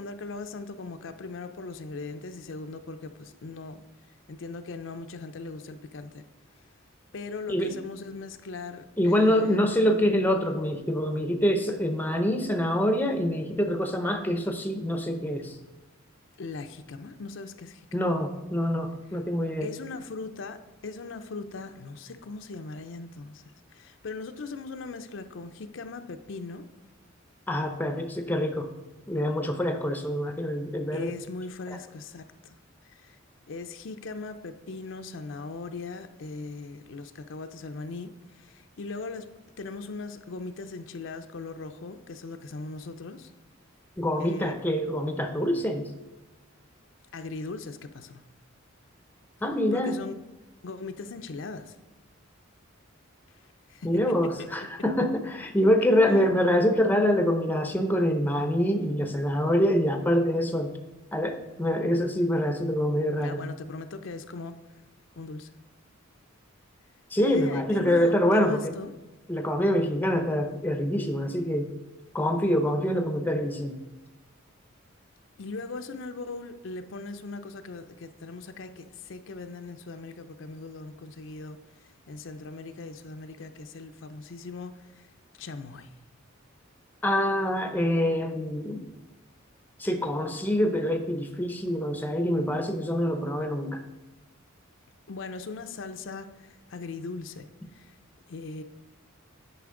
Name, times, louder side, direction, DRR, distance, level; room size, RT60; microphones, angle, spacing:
voice 1, 0.0-3.8 4.3-6.3 7.1-9.6 16.4-18.1 19.6-23.4 23.7-26.7 30.9-32.5 32.8-33.2 33.5-39.3 39.6-43.3 44.2-44.6 47.1-48.2 49.7-50.2 50.6-51.8 53.3-54.2 54.6-54.7 63.2-64.6 65.2-65.5 67.2-68.9 75.4-85.1 85.4-85.9 95.1-98.0 98.3-98.6, left 3 dB, 60° left, 8 dB, 0.5 m, -39 dB
voice 2, 9.0-15.6 17.9-19.7 27.5-28.7 29.1-31.1 44.0-45.9 49.4-50.0 53.8-60.8 61.1-63.4 67.1-68.7 69.3-71.7 72.1-73.8 87.0-88.8 89.8-93.8, equal, 10° left, 6 dB, 0.6 m, -25 dB
9.2 x 5.6 x 3.7 m, 1.1 s
head